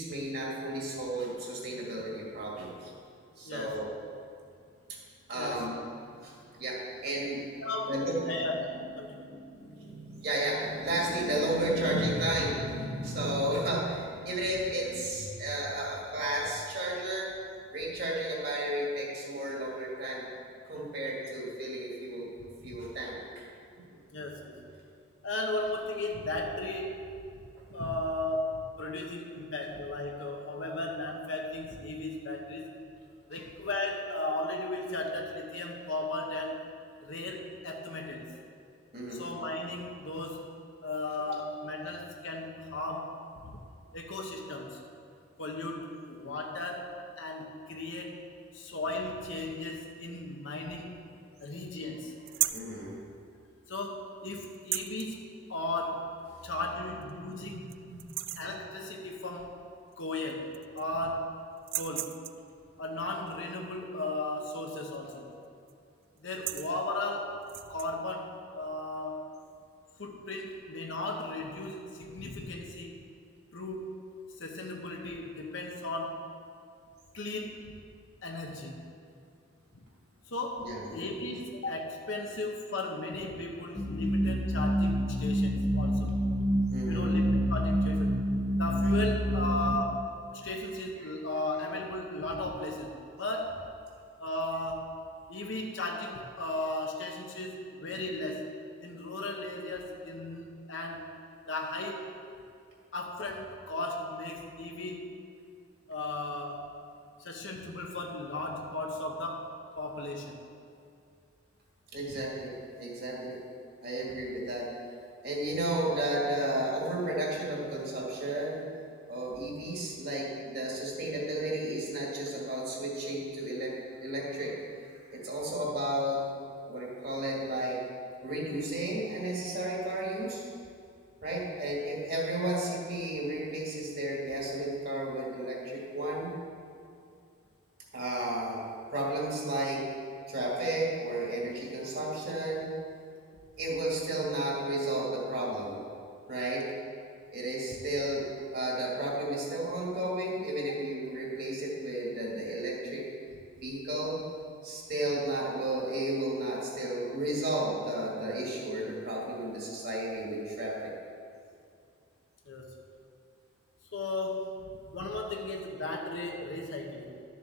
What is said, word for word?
may not fully solve sustainability problems. Yes. So, Yes. um, yeah, and the Um, low, yeah. yeah, yeah. Lastly, the longer charging time. So, even if it's uh, a fast charger, recharging a battery takes more longer time compared to filling a fuel fuel tank. Yes, yes. And one more thing is battery uh, producing impact. Like, uh, however, manufacturing E Vs batteries require uh, already such as lithium, cobalt, and rare earth metals. So Mm-hmm. mining those uh, metals can harm ecosystems, pollute water, and create soil changes in mining regions. Mm-hmm. So if E Vs are charged using electricity from coal or coal or non-renewable uh, sources also, their overall carbon uh, footprint may not reduce significantly. True sustainability depends on clean energy. So Yeah. A V is expensive for many people. Limited charging stations also. You know, limited Mm-hmm. charging station. The fuel uh, stations is uh, available lot of places, but uh, E V charging uh, stations is very less in rural areas. In and the high upfront cost makes E V uh, sustainable for large parts of the population. Exactly. Exactly. I agree with that. And you know that the overproduction of consumption of E Vs, like the sustainability, is not just about switching to elec- electric. It's also about what I call it, like reducing unnecessary car use, right? And if everyone simply replaces their gasoline car with electric one, uh, problems like traffic or energy consumption, it will still not resolve the problem, right? It is still uh, the problem is still ongoing, even if you replace it with the, the electric vehicle. Still not will it will not still resolve the the issue or the problem in the society with traffic. Yes. So one more thing is battery recycling.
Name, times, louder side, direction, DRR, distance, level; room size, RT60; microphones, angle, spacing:
voice 1, 0.0-2.9 3.4-3.9 4.9-5.0 5.3-5.7 6.1-8.3 9.0-17.3 17.7-20.3 20.6-22.3 22.6-23.4 23.9-24.0 33.3-33.4 38.9-39.3 52.5-53.0 56.4-56.5 57.2-57.6 57.9-58.4 80.6-80.9 86.7-87.1 111.9-113.4 113.8-114.7 115.2-118.6 119.1-123.7 124.0-126.2 126.7-127.9 128.2-130.5 131.2-136.3 137.9-138.6 138.9-139.8 140.3-142.7 143.6-145.8 146.3-146.7 147.3-148.3 148.5-153.0 153.6-154.2 154.6-160.9, right 1 dB, 50° right, -3 dB, 2.0 m, -33 dB
voice 2, 3.4-3.8 5.3-5.7 7.6-9.2 24.1-24.6 25.2-27.4 27.7-32.7 33.3-36.6 37.0-38.4 39.1-43.6 43.9-44.8 45.4-48.2 48.5-51.0 51.4-52.1 53.7-56.1 56.4-57.7 58.4-59.6 60.0-61.3 61.7-62.3 62.8-65.3 66.2-67.4 67.7-69.3 70.0-73.0 73.5-73.9 74.4-76.3 77.1-77.7 78.2-78.8 80.3-86.2 86.9-87.2 87.5-88.2 88.5-93.6 94.2-94.9 95.3-98.5 98.8-101.1 101.5-102.1 102.9-105.2 105.9-106.7 107.2-110.4 150.7-150.8 162.4-162.7 163.9-164.6 164.9-167.2, left 2 dB, 70° left, 1 dB, 0.9 m, -36 dB
sound 1, 52.3-52.7 54.5-55.1 56.4-56.5 57.0-57.1 57.5-57.7 58.0-58.5 59.9-60.0 60.3-61.0 61.6-62.5 64.8-65.2 65.4-65.7 66.2-66.7 67.4-67.9, right 15 dB, 70° right, 0.3 m, -35 dB
sound 2, 83.8-89.7, equal, 15° left, 0.7 m, -28 dB
13.0 x 7.0 x 3.6 m, 2.4 s
head